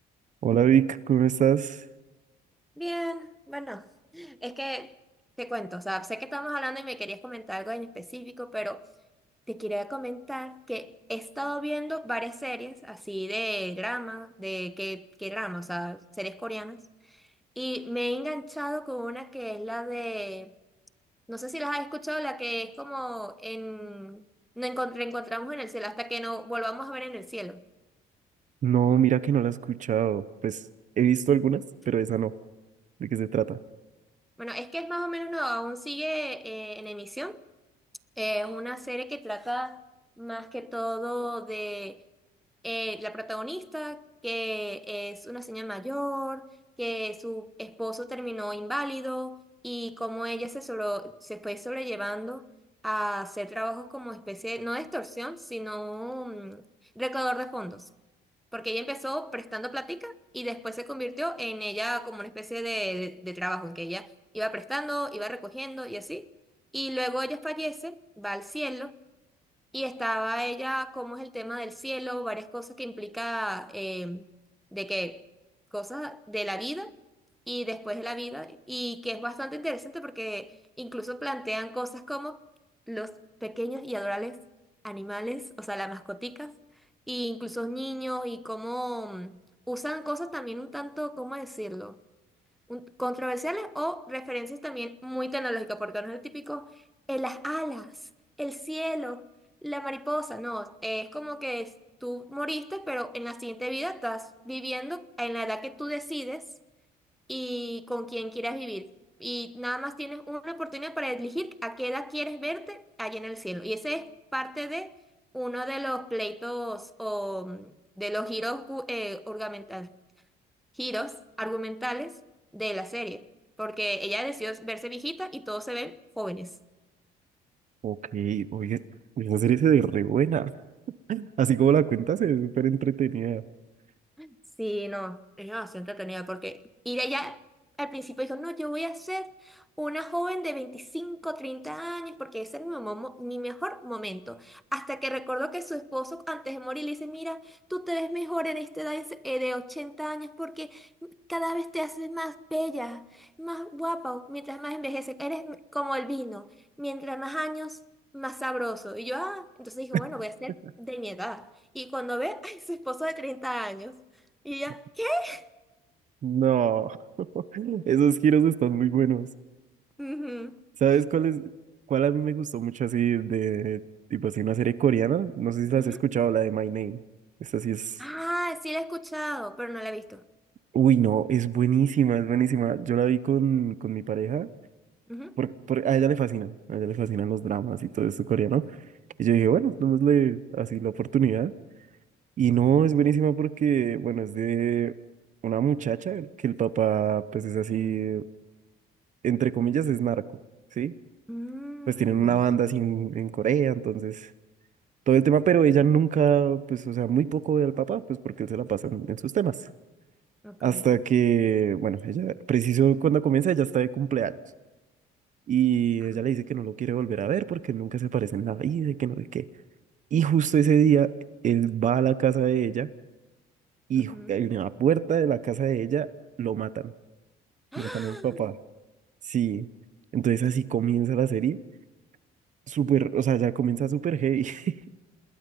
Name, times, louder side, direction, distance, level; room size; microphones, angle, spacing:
voice 1, 0.4-1.8 28.6-30.6 31.0-32.3 33.0-33.6 127.8-128.8 129.2-130.5 131.1-133.4 166.2-169.3 170.8-171.5 171.9-173.8 174.1-177.0 177.4-178.0 180.7-184.5 185.4-188.7 189.2-191.5 192.4-194.9 195.4-198.2 199.2-200.2 200.8-200.9 201.9-204.3 205.1-209.6 210.6-214.3 215.5-219.4 220.1-221.1 221.4-222.9 223.9-226.1 226.4-226.9 227.8-228.5 229.2-229.7 230.1-231.6 232.7-234.7, right 9 dB, 45° right, 1.0 m, -24 dB
voice 2, 2.8-4.9 5.4-8.8 9.5-17.3 17.6-20.5 21.3-24.2 24.6-27.6 34.4-37.4 38.2-39.8 40.2-42.0 42.6-52.5 52.8-56.6 57.0-57.9 58.5-66.3 66.7-69.0 69.7-74.3 74.7-75.2 75.7-76.9 77.5-82.4 82.9-84.4 84.8-86.6 87.1-92.0 92.7-98.1 98.4-99.3 99.6-106.5 107.3-108.9 109.2-114.9 115.3-119.9 120.7-122.2 122.5-123.3 123.6-126.6 134.2-137.4 137.8-156.5 156.8-157.8 158.1-164.0 164.4-165.5 170.0-170.6 175.8-176.0 178.0-180.2 185.1-185.3 201.3-202.4 210.4-210.9 224.0-224.3 227.7-228.5, equal, ahead, 1.0 m, -34 dB
27.5 x 20.5 x 5.6 m
cardioid pair, 110°, 17 cm